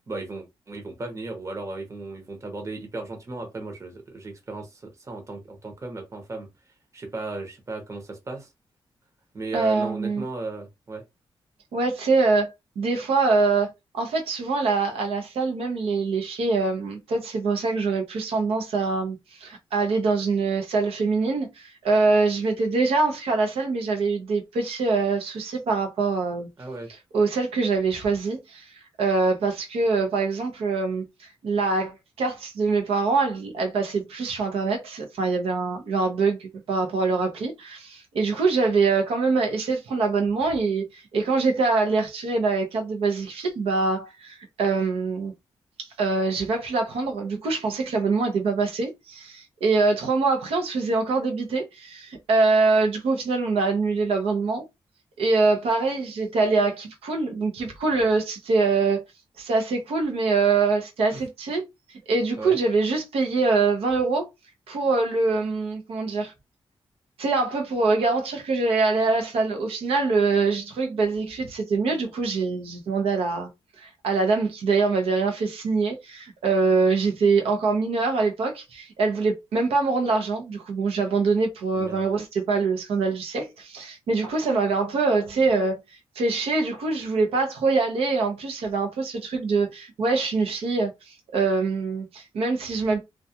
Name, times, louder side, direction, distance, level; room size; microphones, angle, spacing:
voice 1, 0.1-6.5 6.9-8.5 9.3-11.0 26.6-26.9 61.1-61.2 62.4-62.6 81.7-82.0, right 3 dB, 30° right, 0.8 m, -35 dB
voice 2, 9.5-10.2 11.7-26.5 27.1-28.7 29.0-45.3 45.8-54.6 55.2-59.0 59.4-61.6 62.1-64.3 64.7-66.3 67.2-73.5 73.8-85.8 86.2-93.0, right 4 dB, 85° right, 0.7 m, -24 dB
2.3 x 2.3 x 2.7 m
cardioid pair, 100°, 10 cm